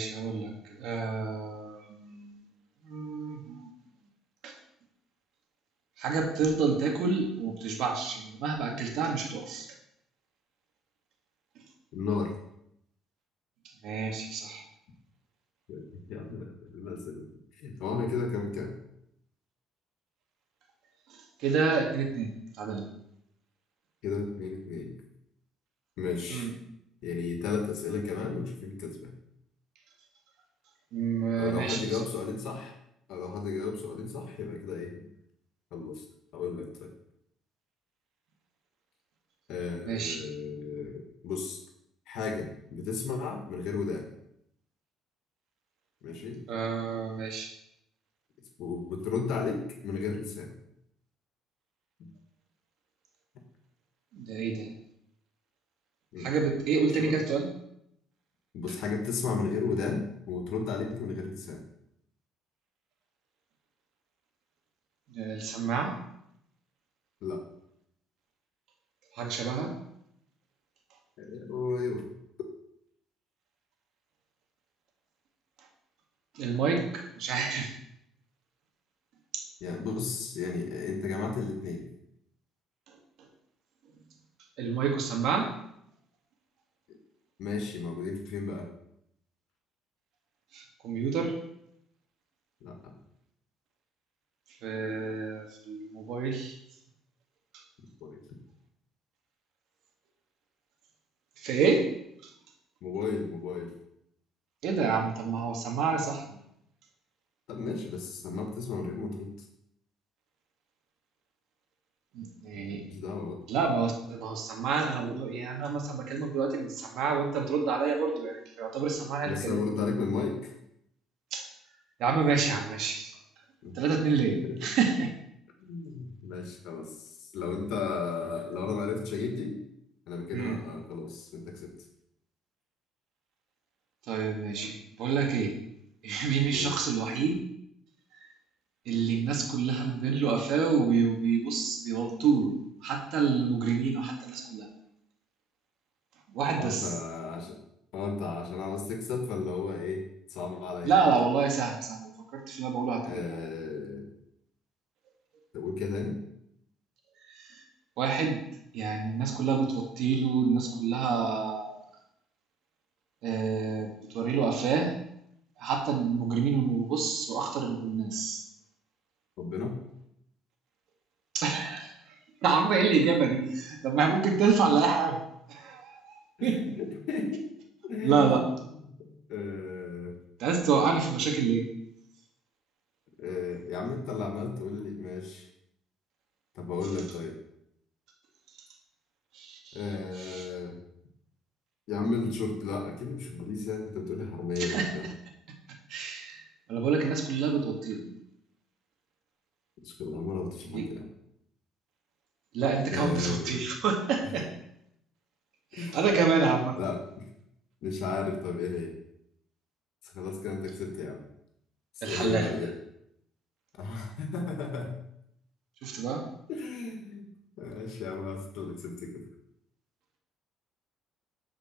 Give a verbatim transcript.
هقول لك آه... حاجة بتفضل تاكل ومبتشبعش، مهما أكلتها مش هتقف. النار. ماشي صح. هو أنا كده كام كام؟ كده اتنين اتنين تعادل. كده اتنين اتنين ماشي. يعني تلات أسئلة كمان ونشوف مين كسبان. لو حد ماشي جاوب سؤالين صح أو لو حد جاوب سؤالين صح يبقى كده إيه؟ خلصت. هقول لك طيب. ماشي. آه بص، حاجة بتسمع من غير ودان. ماشي. آه ماشي. وبترد عليك من غير لسان. ده ايه ده؟ حاجة بت ايه قلت تاني كده سؤال؟ بص، حاجة بتسمع من غير ودان وترد عليك من غير لسان. آه، السماعة. لا. حاجة شبهها. أيوه. المايك مش عارف. يعني بص، يعني انت جمعت الاثنين. المايك والسماعة. ماشي، موجودين في فين بقى؟ كمبيوتر. لا. في في الموبايل. موبايل. في ايه؟ موبايل موبايل. ايه ده يا عم؟ طب ما هو السماعة صح. طب ماشي، بس السماعة بتسمع من غير ما ترد. يعني مش دعوة. لا، ما هو ما هو السماعة انا بقول يعني انا مثلا بكلمك دلوقتي من السماعة وانت بترد عليا برضه، يعني يعتبر السماعة هي بس انا برد عليك بالمايك. يا عم ماشي يا عم ماشي. تلاتة اتنين ليه؟ ماشي خلاص. لو انت لو انا ما عرفتش اجيب دي انا كده خلاص انت كسبت. طيب ماشي، بقول لك ايه؟ مين الشخص الوحيد اللي الناس كلها بتبين له قفاه وبيبص بيغلطوه، حتى المجرمين او حتى الناس كلها؟ واحد بس. عشان هو انت عشان عاوز تكسب فاللي هو ايه صعب عليا. لا لا والله سهل سهل، ما فكرتش ان انا بقوله هتجيبها. أه... تقول كده تاني. واحد يعني الناس كلها بتوطي له، الناس كلها آه بتوري له قفاه، حتى المجرمين اللي بيبص واخطر من الناس. ربنا. يا عم ايه الاجابه دي؟ طب ما ممكن تنفع لاي حاجه. لا لا. انت عايز توقعني في مشاكل ليه؟ أه... يا عم انت اللي عمال تقول لي ماشي. طب اقول لك طيب. أه... يا عم الشرطة. لا اكيد مش البوليس، يعني انت بتقولي حرامية. انا بقول لك الناس كلها بتوطيه. الناس كلها عمالة بتوطيه. لا انت كمان بتوطيه. انا كمان يا عم. لا مش عارف. طب ايه هي؟ بس خلاص كده انت كسبت يا عم. الحلاق. شفت بقى؟ ماشي يا عم، انت اللي كسبت كده.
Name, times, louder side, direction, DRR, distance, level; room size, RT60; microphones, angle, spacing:
voice 1, 0.0-2.4 2.8-3.7 4.4-4.5 6.0-9.7 13.8-14.6 21.4-22.9 26.3-26.5 30.9-32.0 39.9-40.2 46.5-47.5 54.1-54.7 56.2-57.5 65.1-66.0 69.1-69.7 76.3-77.7 84.6-85.5 90.5-91.4 94.6-96.5 101.4-101.8 104.6-106.4 112.1-112.8 113.5-119.6 121.3-121.5 122.0-123.2 123.7-125.1 130.3-130.6 134.1-135.6 136.0-137.4 138.9-142.6 142.8-144.7 146.3-146.9 150.8-153.4 157.3-157.6 158.0-158.4 158.7-161.8 163.2-164.9 165.6-168.4 171.3-171.9 172.4-175.2 175.5-176.7 178.0-178.4 180.4-181.7 189.3-189.8 190.2-190.4 194.7-194.9 195.9-196.4 196.7-198.1 200.7-200.8 202.5-204.5 205.7-206.8 212.0-212.5 215.8-216.3, right 5 dB, 75° right, 2 dB, 2.1 m, -28 dB
voice 2, 11.9-12.3 15.7-17.3 17.6-18.8 24.0-24.9 26.0-26.5 27.0-29.1 31.4-32.8 33.1-35.0 35.7-36.0 36.3-36.9 39.5-41.6 42.1-44.1 46.0-46.4 48.6-50.5 52.0-52.1 56.1-56.6 56.9-57.3 58.5-61.6 67.2-67.4 71.2-72.1 79.6-81.9 87.4-88.7 92.6-92.9 98.0-98.2 102.8-103.7 107.5-109.3 112.7-113.4 119.3-120.5 123.6-123.8 124.3-124.7 125.6-129.6 130.1-131.7 136.5-136.8 146.6-147.6 147.9-150.0 150.3-151.1 153.0-154.1 155.5-156.2 169.4-169.8 176.4-177.4 177.8-178.5 179.0-180.1 183.2-185.5 186.6-187.4 189.7-190.8 191.9-195.1 199.8-201.1 202.9-203.6 205.7-206.0 206.8-207.3 207.8-208.9 210.0-211.2 212.0-212.8 213.8-215.0 216.5-217.3 217.6-219.2, left 4 dB, 80° left, 3 dB, 1.9 m, -34 dB
13.5 x 5.2 x 4.5 m, 0.74 s
cardioid pair, 105°, 0 cm